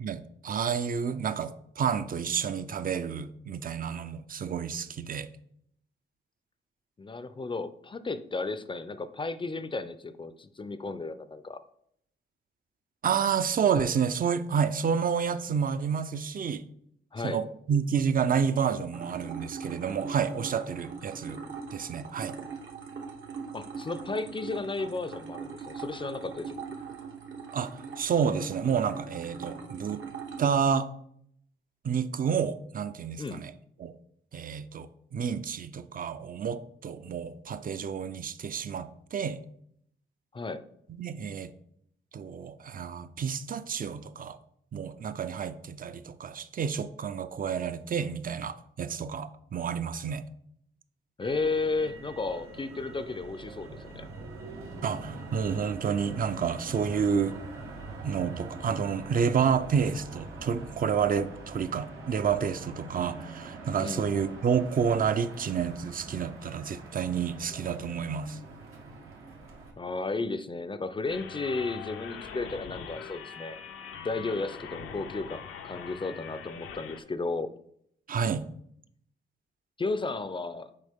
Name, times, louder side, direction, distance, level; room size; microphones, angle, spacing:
voice 1, 0.0-5.3 13.0-16.6 17.2-21.4 21.7-22.4 27.5-27.7 28.0-30.0 30.4-30.9 31.8-33.5 33.8-33.9 34.3-39.4 41.0-41.5 42.1-44.4 44.7-50.2 54.8-57.4 58.0-68.4 78.1-78.4, right 7 dB, 45° right, 0.4 m, -29 dB
voice 2, 7.0-11.6 17.1-17.4 23.5-26.6 33.2-33.4 40.3-40.6 51.2-54.1 63.7-64.1 69.8-73.6 74.0-77.5 79.8-80.7, left 3 dB, 25° left, 0.4 m, -33 dB
sound 1, 18.9-30.6, right 5 dB, 70° right, 1.2 m, -41 dB
Motor vehicle (road), 51.2-69.7, right 3 dB, 85° right, 1.4 m, -44 dB
sound 2, 71.1-77.0, left 7 dB, 90° left, 0.6 m, -42 dB
6.5 x 4.9 x 3.5 m
cardioid pair, 85°, 21 cm